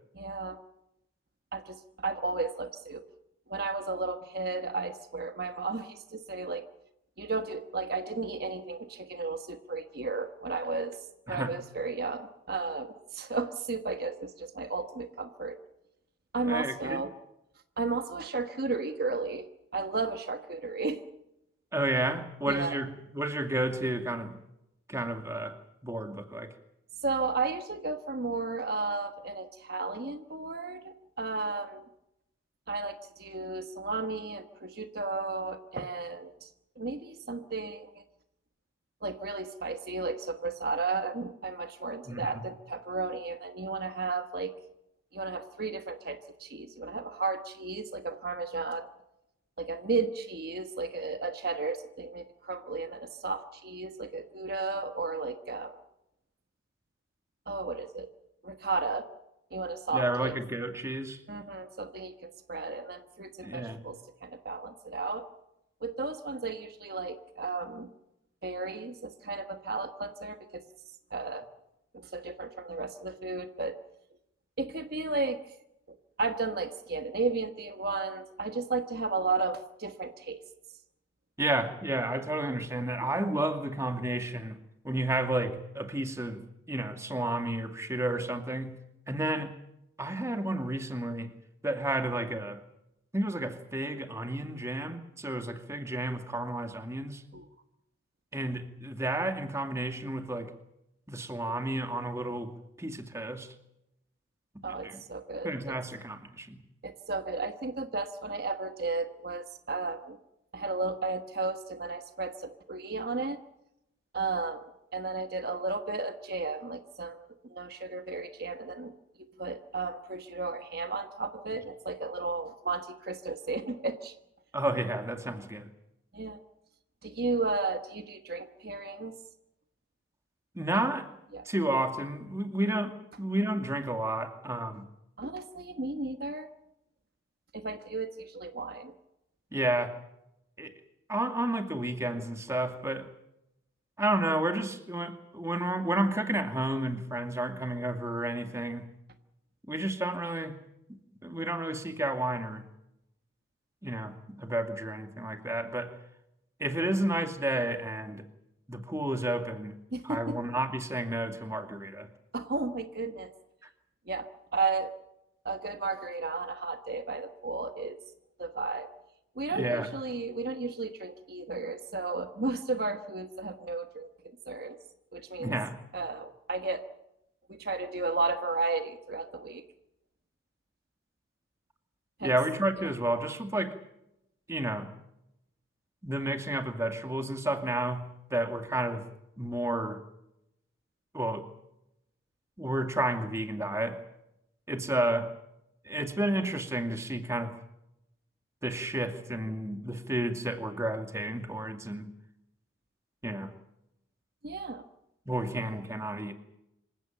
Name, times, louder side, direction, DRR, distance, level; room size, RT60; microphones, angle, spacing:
voice 1, 0.2-0.6 1.5-3.0 3.5-6.6 7.2-11.0 11.3-15.6 16.3-17.1 17.8-21.0 22.5-22.8 27.0-31.8 32.7-36.5 36.8-38.0 39.0-44.5 45.1-48.9 49.6-55.8 57.5-58.1 58.4-59.1 59.5-60.3 61.3-65.3 65.8-67.9 68.4-70.6 71.1-71.4 71.9-73.7 74.6-75.4 76.2-80.4 97.3-97.5 104.6-105.8 106.8-110.2 110.5-113.4 114.1-118.9 119.2-124.1 126.1-126.4 127.0-129.1 131.3-131.4 135.2-136.5 137.5-138.9 159.9-160.4 162.3-163.3 164.1-164.9 165.4-168.0 168.4-168.9 169.3-174.8 175.1-175.5 175.9-176.8 177.5-179.6 182.2-182.3 204.4-204.8, right 3 dB, 55° right, 9 dB, 1.3 m, -34 dB
voice 2, 11.3-11.6 16.5-17.0 21.7-24.4 24.9-26.5 42.1-42.3 59.9-61.2 63.4-63.8 81.4-84.6 84.8-89.5 90.0-91.3 91.6-92.6 93.1-97.2 98.3-100.5 101.1-102.5 102.8-103.5 104.8-105.0 105.4-106.6 124.5-125.7 130.5-131.1 131.4-134.8 139.5-140.0 140.6-140.7 141.1-143.1 144.0-148.9 149.7-150.6 151.2-152.6 153.8-156.0 156.6-158.2 158.7-159.7 160.0-162.1 169.5-169.9 175.4-175.8 182.2-183.8 184.5-184.9 186.0-189.1 189.4-190.0 191.1-191.5 192.6-194.0 194.7-195.3 195.8-197.5 198.6-202.1 203.2-203.5 205.3-206.3, right 1 dB, 15° right, 7 dB, 2.3 m, -31 dB
26.5 x 16.0 x 9.1 m, 0.83 s
head